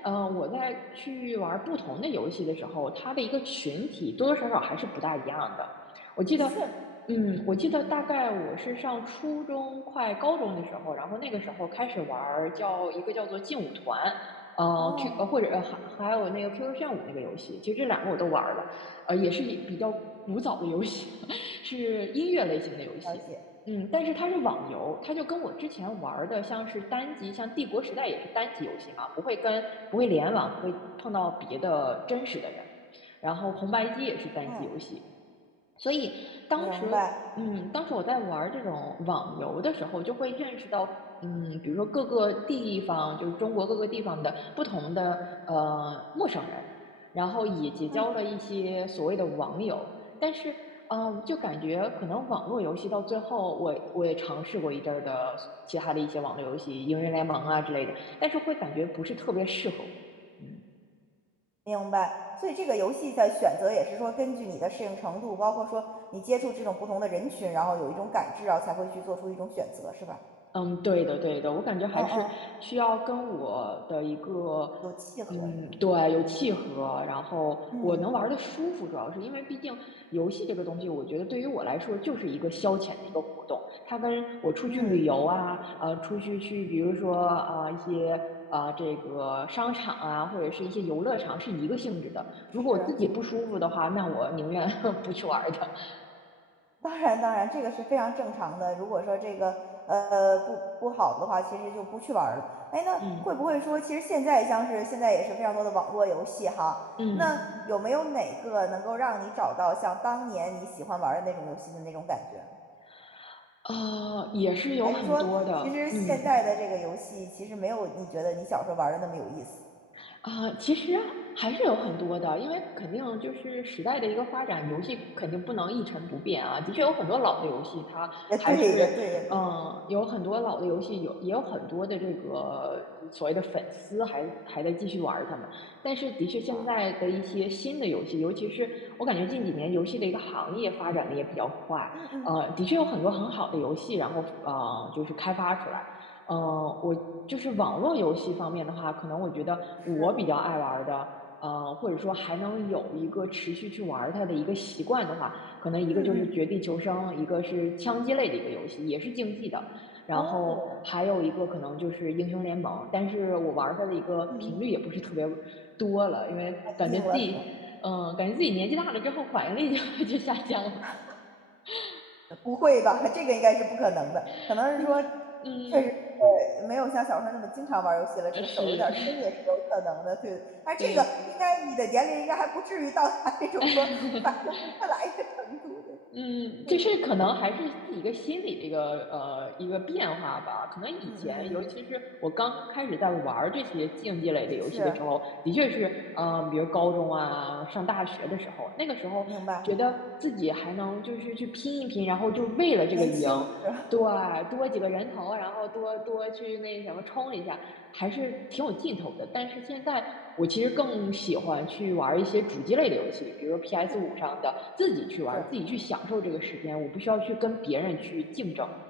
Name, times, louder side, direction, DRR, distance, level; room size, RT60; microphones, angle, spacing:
voice 1, 0.0-5.7 5.9-6.7 7.1-14.2 14.5-20.0 20.2-23.2 23.7-32.6 32.9-35.0 35.8-37.0 37.4-40.9 41.2-46.7 47.0-49.9 50.2-59.9 60.4-60.6 70.5-74.7 75.3-96.0 103.0-103.2 107.0-107.3 112.9-116.2 119.9-128.9 129.3-133.6 133.9-147.0 147.3-151.1 151.4-160.6 160.8-167.3 167.7-170.7 171.7-172.1 174.3-175.1 175.4-175.9 178.3-179.2 180.8-181.1 183.6-184.2 184.5-184.7 186.1-199.9 200.2-203.5 203.9-218.7, left 2 dB, 10° left, 9 dB, 0.7 m, -30 dB
voice 2, 6.4-6.7 14.8-15.3 23.0-23.4 34.5-34.7 36.6-37.1 47.9-48.0 61.7-65.9 66.1-70.2 71.9-72.3 74.8-75.8 77.7-78.0 84.7-85.0 92.7-92.9 96.8-102.4 102.7-106.8 107.1-107.4 107.7-112.5 114.8-115.2 115.6-119.5 128.3-129.4 136.5-136.6 141.9-142.3 150.0-150.1 155.9-156.3 160.1-160.8 164.3-164.6 166.9-167.4 170.8-171.0 172.4-174.2 174.5-175.0 175.7-175.9 176.2-180.4 180.7-183.9 184.2-186.0 186.7-186.8 191.1-191.7 194.7-195.0 199.3-199.6 202.3-202.4 202.9-203.9 215.3-215.5, right 3 dB, 5° right, 5 dB, 0.3 m, -29 dB
15.5 x 10.5 x 5.2 m, 2.3 s
supercardioid pair, 100°, 48 cm